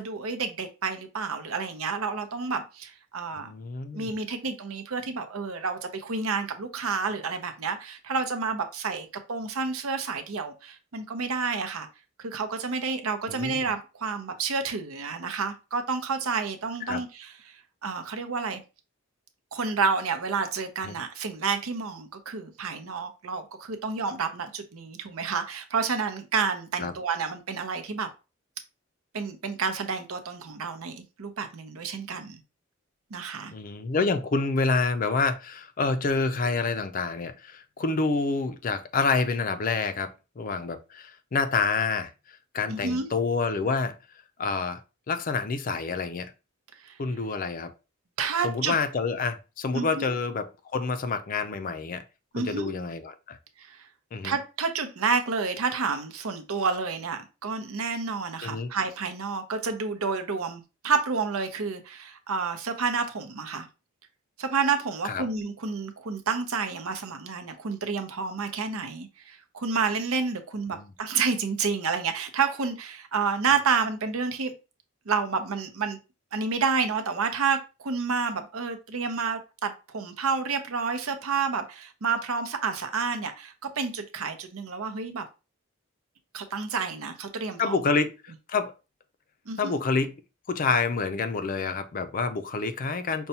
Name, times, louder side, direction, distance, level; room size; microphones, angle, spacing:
voice 1, 0.0-3.5 3.9-11.9 12.2-17.3 17.8-18.6 19.5-28.1 29.1-32.4 33.1-33.5 42.7-43.1 46.8-46.9 48.2-48.7 49.7-50.1 52.3-52.7 53.6-53.8 54.2-63.7 64.4-74.5 75.1-76.0 76.3-85.2 86.3-87.8 89.5-89.8, right 5 dB, 85° right, 0.7 m, -29 dB
voice 2, 3.4-4.1 13.3-13.6 16.9-17.0 20.8-21.0 26.8-26.9 33.5-43.9 44.4-44.8 45.1-46.3 47.0-47.7 48.4-52.0 52.4-53.4 54.1-54.4 58.4-58.7 65.0-65.3 70.7-70.9 87.6-88.7 89.6-90.1 90.5-93.3, left 4 dB, 40° left, 0.4 m, -28 dB
5.4 x 2.2 x 2.8 m
head